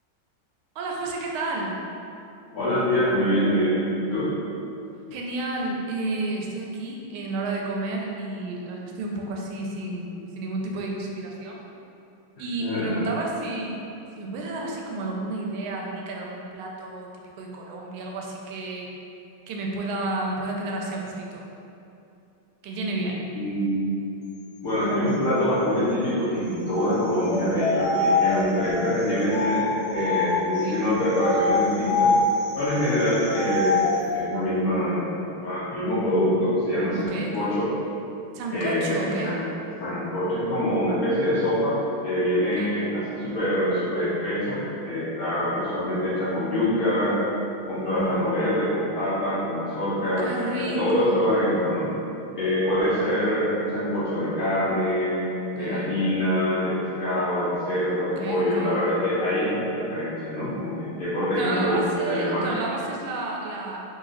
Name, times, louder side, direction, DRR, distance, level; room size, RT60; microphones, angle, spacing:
voice 1, 0.7-1.8 5.1-11.6 12.4-13.8 14.2-17.1 17.4-18.9 19.5-21.4 22.6-23.3 30.6-30.8 37.0-37.5 38.3-39.3 42.6-42.7 47.8-48.5 50.0-51.3 55.6-55.9 58.2-58.8 61.3-63.8, right 2 dB, 80° right, -1 dB, 1.4 m, -31 dB
voice 2, 2.5-4.3 12.6-13.0 23.3-23.8 24.6-32.1 32.6-37.7 38.5-39.4 39.8-47.2 47.7-50.3 50.6-51.9 52.3-55.2 55.5-61.8 62.1-62.5, equal, 60° left, -10 dB, 1.0 m, -25 dB
sound 1, 27.2-30.6 31.1-34.1, left 3 dB, 75° left, 1.4 m, -25 dB
4.0 x 3.0 x 3.8 m, 2.7 s
omnidirectional pair, 2.3 m